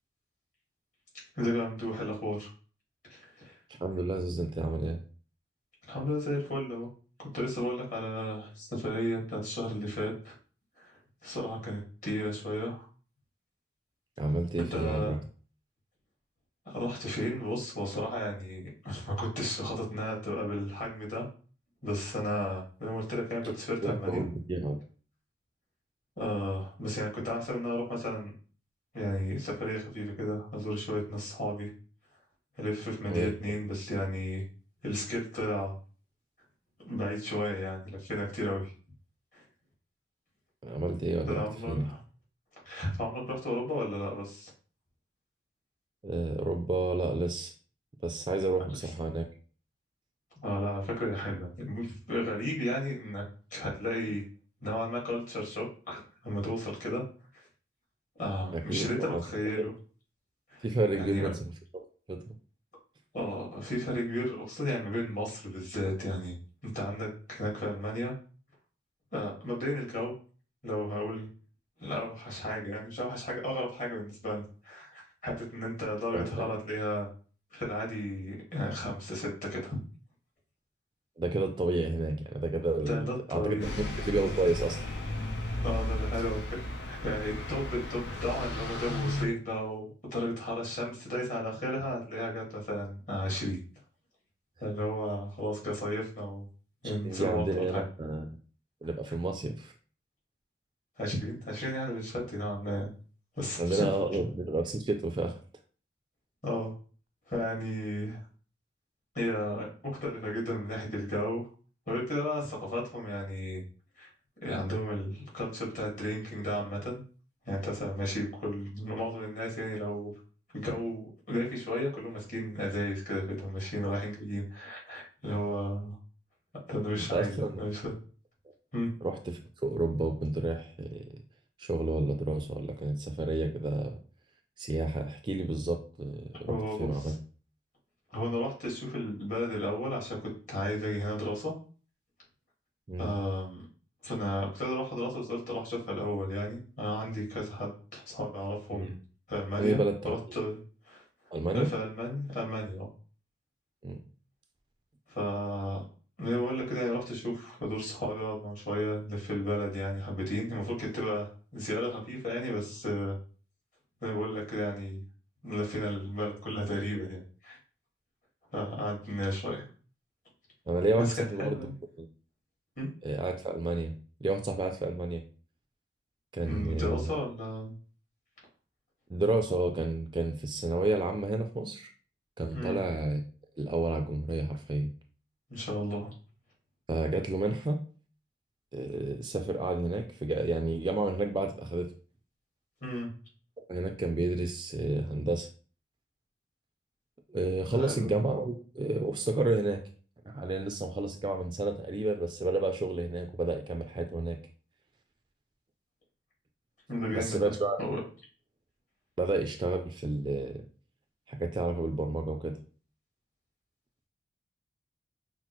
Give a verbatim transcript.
ازيك يا ممدوح؟ إيه الاخبار؟ الحمد لله عزيز، انت عامل ايه؟ الحمد لله زي الفل اهو. كنت لسه بقول لك على السفريه بتاعت الشهر اللي فات. الصراحه كانت تقيله شويه. عملت ايه انت فيها بقى؟ رحت فين؟ بص، هو صراحه يعني ما كنتش خطط انها تبقى بالحجم ده. بس انا زي ما قلت لك يعني كنت سافرت سيبك المانيا. قول لي فيها. آه بس يعني كنت عامل حساب ان انا اروح مثلا، يعني سفريه خفيفه كده، ازور شويه ناس صحابي، الف في مدينه ايه؟ اتنين بس يعني. السكيل طلع بعيد شويه، يعني لفينا كتير اوي. عملت ايه ولا رحت فين؟ عمرك عمرك رحت اوروبا ولا لا بس؟ اه، اوروبا لا لسه. بس عايز اروح بصراحة هناك. اه لا، على فكرة هي حلوة. غريب يعني انك هتلاقي نوعا ما كالتشر شوك لما توصل كده. آه مش اكيد اللي انت طبعا في فرق متخيله. في فرق كبير يعني مسافة فترة. اه في فرق كبير، خصوصا يعني ما بين مصر بالذات. يعني انت عندك هناك في ألمانيا، آه مبدئيا الجو، لو هقول الأوحش حاجة، يعني مش أوحش حاجة، أغرب حاجة بالنسبة لنا حتة إن أنت درجة اه، الحرارة تلاقيها في العادي يعني خمسة ستة كده. ده كده الطبيعي هناك، يعني ده كده ده ده ال... اعتقد الطبيعي. انك ممكن في جو كويس اصلا. اه ده ده حلو أوي كده. يعني التوب التوب طبعا اللي هو جو صيف بقى، ودرجة حرارة الشمس دايسة على آخرها، هتلاقيها جت مثلا عشرين. اللي هو خلاص كده صيفنا عشرين دي وننزلوا بلطو عندنا ولا هنا حاجة. آه، بنبقى في المصيف. عشرين عشرين يعني بنشتي نوعا ما يعني. بس عندنا اه بنبقى في صيف شتوي فعلا. اه فيعني هي مختلفة جدا من ناحية الجو. وغير كده بقى ثقافاتهم يعني، عندهم الكالتشر بتاع الدرينكينج ده عامة. يعني انت مثلا ماشي، كل معظم الناس يعني لو الجو دافي شوية كلهم ماسكين ازايز كده في ايدهم، ماشيين رايحين جايين. اللي هو انا مش انت عايز ده، اصلا انا مش ده. مم. رحت فين في اوروبا؟ وكنت رايح آه، شغل ولا دراسة ولا كانت سفرية كده سياحة؟ احكي لي بالظبط، آه، رحت هو فين وعملت. بص، هو انا رحت اشوف البلد الاول عشان كنت عايز اجي هنا دراسة. مم. آم، فانا كنت عايز اروح دراسة، بس قلت اروح اشوفها الاول. يعني انا عندي كذا حد صحابي اعرفهم مم. في أي المانيا، بلد رحت. تحديدا؟ ألمانيا؟ في المانيا المانيا اه. مم. ف زي ما بقول لك كده، يعني رحت اشوف ادور صحابي، اقعد معاهم شويه، نلف البلد يعني حبتين. المفروض كانت تبقى زياره خفيفه يعني، بس آه، زي ما بقول لك كده يعني لفينا البلد كلها تقريبا يعني. فقعدنا شويه. أنا ليا واحد بس كانت صاحبي حلوه برضه يعني. م? آه، قاعد في ألمانيا. ليا واحد صاحبي قاعد في ألمانيا. كان م، دراسه آه، ولا؟ دراسة. هو كان كان في الثانوية العامة هنا في مصر. كان م، طالع الأول على الجمهورية حرفيا. ان شاء الله. فجات له منحة. آه، سافر قعد هناك في جا- يعني جامعة من هناك بعد أخدته. م، هناك كان بيدرس آه، هندسة. آه، خلص حلو. الجامعة و- آه، واستقر هناك. حاليا لسه مخلص الجامعة من سنة تقريبا، بس بدأ بقى شغل هناك وبدأ يكمل حياته هناك. ده بس جامد ده. دلوقتي بقى هو بدأ يشتغل في ال- حاجات ليها علاقة بالبرمجة وكده.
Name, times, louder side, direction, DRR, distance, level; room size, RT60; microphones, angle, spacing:
voice 1, 1.4-2.5 3.1-3.6 5.9-6.9 7.3-10.3 10.8-12.9 14.6-15.2 16.7-21.3 21.8-24.3 26.2-28.3 28.9-31.7 32.6-34.4 34.8-35.7 36.8-38.7 39.3-39.4 41.3-42.0 42.7-44.5 50.4-53.2 53.5-54.2 54.6-57.0 57.3-57.5 58.2-59.7 60.5-60.7 61.0-61.3 63.1-66.3 66.6-68.1 69.1-70.1 70.6-71.3 71.8-77.1 77.5-79.8 82.9-83.7 85.6-93.6 94.6-96.4 96.8-97.8 99.1-99.2 101.0-102.9 103.4-103.9 106.4-106.7 107.3-108.2 109.1-111.4 111.9-113.6 114.0-114.1 114.4-117.0 117.5-120.1 120.5-126.0 126.7-127.9 128.7-128.9 136.5-137.1 138.1-140.2 140.5-141.5 143.0-143.7 144.0-149.0 149.3-150.6 150.9-151.0 151.5-152.9 155.1-155.9 156.2-163.2 164.0-165.0 165.4-167.6 168.5-169.6 171.0-171.8 172.8-172.9 176.4-177.7 182.5-182.8 185.5-186.1 192.8-193.1 197.7-198.1 206.9-207.4 207.8-208.0, equal, 45° left, -3 dB, 1.7 m, -34 dB
voice 2, 3.8-5.0 14.2-15.2 23.8-24.8 33.1-33.3 40.6-41.9 46.0-47.5 48.0-49.2 58.5-59.2 59.6-59.7 60.6-61.5 62.1-62.2 76.1-76.5 81.2-84.9 96.8-98.3 98.8-99.7 103.6-105.4 126.9-127.6 129.0-129.2 129.6-131.0 131.6-134.0 134.6-137.1 142.9-143.1 148.7-148.9 149.6-150.1 151.3-151.7 153.8-154.0 170.7-171.6 172.0-172.1 173.0-173.9 174.2-175.2 176.3-177.1 179.1-181.9 182.4-183.2 183.6-184.9 186.9-187.8 188.7-191.9 193.7-195.5 197.3-199.8 200.3-204.4 207.1-207.8 209.2-210.6 211.3-212.5, right 2 dB, 25° right, 5 dB, 0.3 m, -31 dB
sound 1, 83.6-89.3, left 1 dB, 80° left, 0.7 m, -34 dB
5.8 x 2.0 x 2.9 m, 0.38 s
head